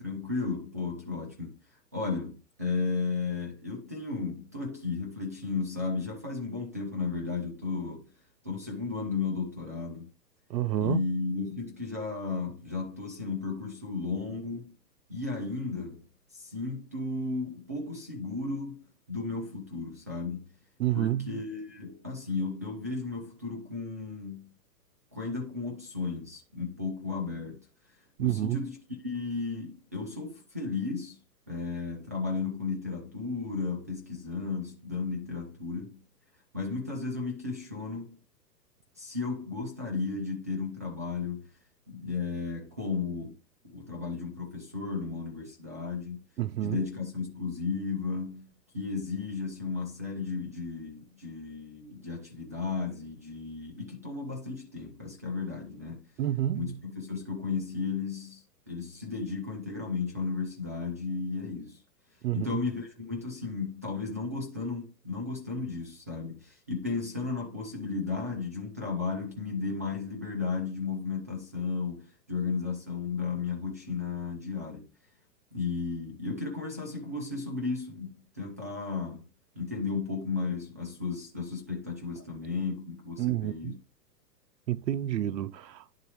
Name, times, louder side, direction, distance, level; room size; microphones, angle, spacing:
voice 1, 0.0-8.1 8.4-10.1 10.8-14.8 15.1-20.5 20.9-24.5 25.1-27.6 27.9-28.8 29.0-31.2 31.5-36.0 36.5-38.2 39.0-41.5 41.9-43.4 43.6-46.2 46.6-56.1 56.5-61.8 62.3-74.8 75.5-79.3 79.5-83.8, left 4 dB, 10° right, 0.4 m, -34 dB
voice 2, 10.5-11.0 20.8-21.3 28.2-28.6 46.4-46.8 56.2-56.8 62.2-62.6 83.2-83.7 84.7-85.8, right 13 dB, 85° right, 0.7 m, -29 dB
11.0 x 4.0 x 3.0 m
hypercardioid pair, 145°, 50 cm